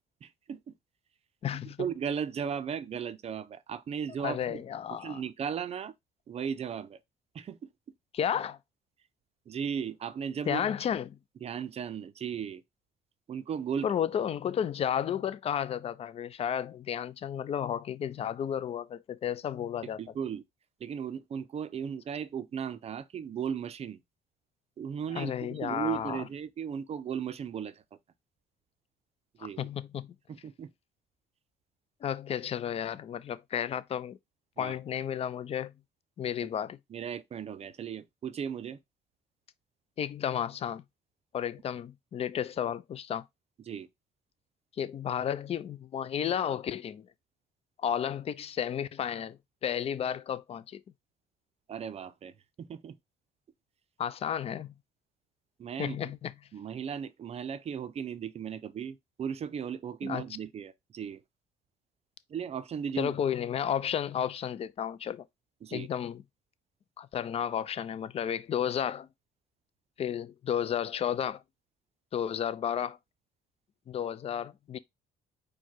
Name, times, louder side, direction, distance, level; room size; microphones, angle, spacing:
voice 1, 0.2-0.7 1.8-4.6 5.0-5.9 6.3-7.0 7.3-7.6 9.5-10.6 11.4-12.6 13.3-13.9 20.0-20.4 20.8-24.0 24.8-27.8 29.4-29.7 30.3-30.7 34.6-34.7 36.9-38.8 43.7-43.9 51.7-53.0 55.6-56.0 56.5-61.2 62.3-63.1 65.6-65.9, right 7 dB, 40° right, 0.5 m, -36 dB
voice 2, 1.4-1.8 4.2-5.2 8.1-8.6 10.5-11.2 13.8-20.0 25.1-26.2 29.4-30.2 32.0-34.2 34.6-35.7 36.2-36.8 40.0-40.8 41.3-43.3 44.8-47.1 47.8-50.8 54.0-54.7 55.8-56.3 60.0-60.2 63.0-65.3 65.7-66.2 67.0-69.1 70.0-71.4 72.1-73.0 73.9-74.8, left 9 dB, 35° left, 0.4 m, -32 dB
4.5 x 2.2 x 4.5 m
cardioid pair, 110°, 17 cm